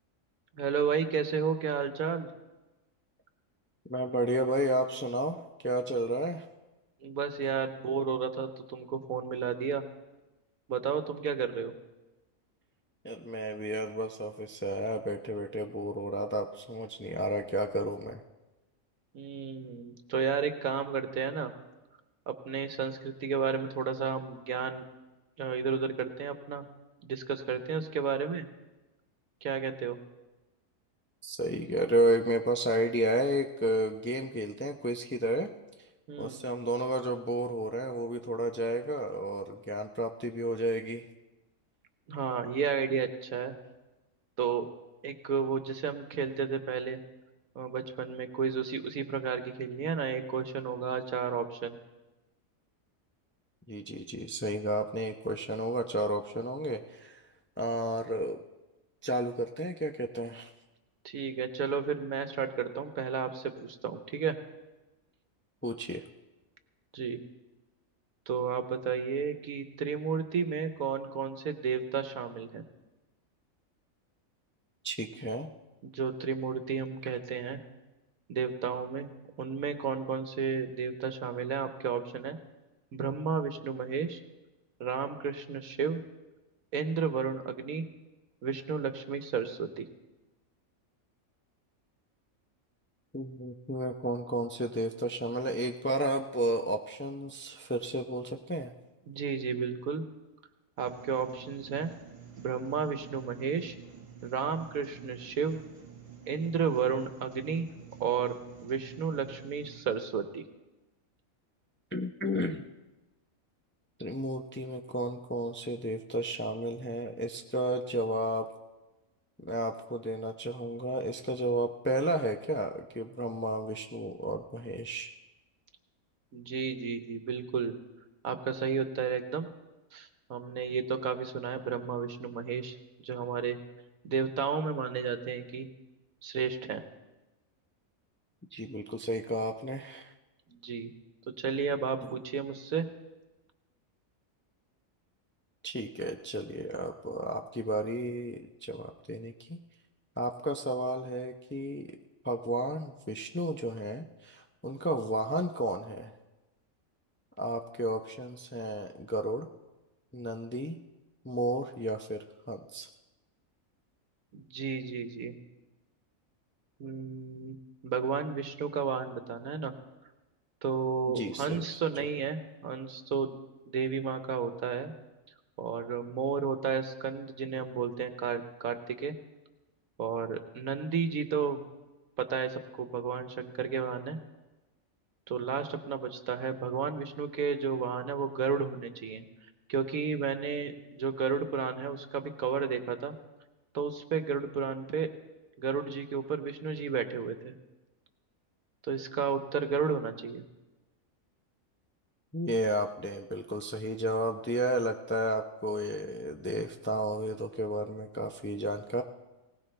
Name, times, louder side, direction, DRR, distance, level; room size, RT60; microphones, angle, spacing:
voice 1, 0.5-2.3 7.0-9.8 10.7-11.7 19.1-21.5 22.3-24.9 25.4-26.7 27.0-28.5 29.4-30.0 36.1-36.4 42.1-43.5 44.4-44.7 45.0-47.0 47.5-51.8 61.0-64.4 66.9-67.2 68.3-72.6 75.8-77.6 78.3-79.1 79.4-82.4 82.9-84.2 84.8-86.0 86.7-87.9 88.4-89.9 99.1-100.0 100.8-101.9 102.4-103.7 104.2-105.6 106.3-107.7 108.0-108.3 108.6-110.4 126.3-127.7 128.2-129.5 129.9-132.8 133.0-133.6 134.0-135.7 136.2-136.8 140.5-140.9 141.4-142.9 164.3-165.3 166.8-167.6 167.8-169.7 170.6-173.4 173.7-174.9 175.6-179.1 180.0-181.6 182.2-184.2 185.3-189.2 189.7-193.1 193.7-195.1 195.6-197.5 198.8-200.4, right 6 dB, 85° right, 9 dB, 1.5 m, -32 dB
voice 2, 3.9-6.4 13.0-18.2 31.2-35.5 36.2-41.0 53.7-57.2 57.6-58.4 59.0-60.5 65.6-66.0 74.8-75.5 93.1-98.7 111.9-112.7 114.0-118.5 119.4-125.1 138.5-140.1 142.0-142.1 145.6-149.6 150.2-151.9 152.2-156.1 157.4-159.5 160.1-160.8 161.2-162.9 171.1-171.7 202.3-209.0, right 1 dB, 20° left, 4 dB, 0.3 m, -32 dB
sound 1, 100.8-109.8, right 7 dB, 45° right, 2.0 m, -50 dB
19.5 x 18.5 x 3.3 m, 1.1 s
omnidirectional pair, 1.5 m